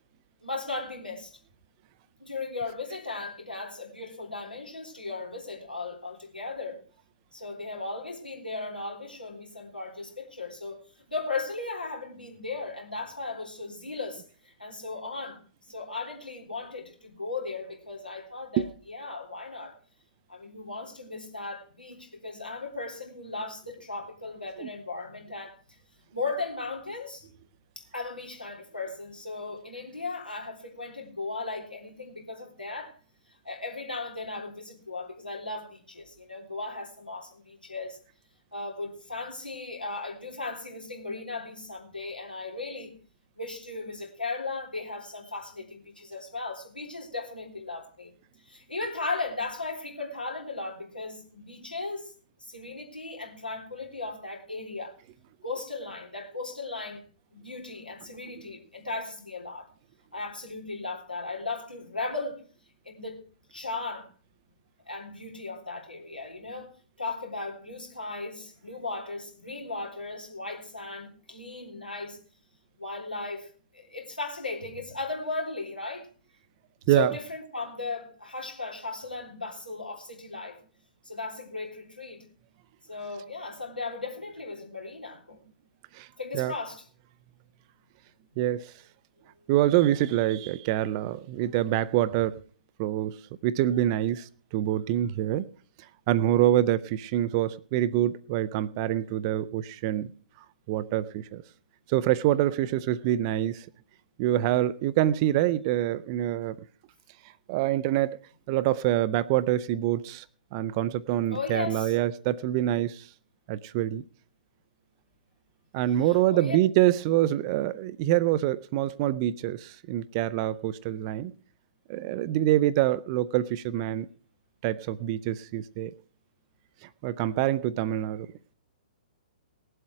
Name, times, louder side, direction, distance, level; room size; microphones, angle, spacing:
voice 1, 0.4-1.4 2.2-6.8 7.3-10.8 11.1-19.8 20.3-25.5 26.1-27.3 27.7-32.9 33.4-38.0 38.5-43.0 43.4-48.1 48.4-52.1 52.4-55.0 55.4-57.1 57.3-59.7 60.1-62.4 62.8-63.2 63.5-64.1 64.8-66.7 67.0-72.2 72.8-76.1 76.9-80.6 81.0-82.3 82.9-85.4 86.2-86.8 111.3-112.0 116.0-116.6 127.6-127.8, left 3 dB, 85° left, 3.4 m, -36 dB
voice 2, 88.4-88.7 89.5-92.4 92.8-93.2 93.4-95.4 96.1-100.1 100.7-101.4 101.9-103.7 104.2-106.6 107.5-108.2 108.5-110.2 110.5-113.0 113.5-114.0 115.7-121.3 121.9-124.1 124.6-125.9 127.0-128.3, right 13 dB, 30° right, 0.5 m, -25 dB
19.0 x 7.8 x 4.8 m
figure-of-eight pair, 120°, 5 cm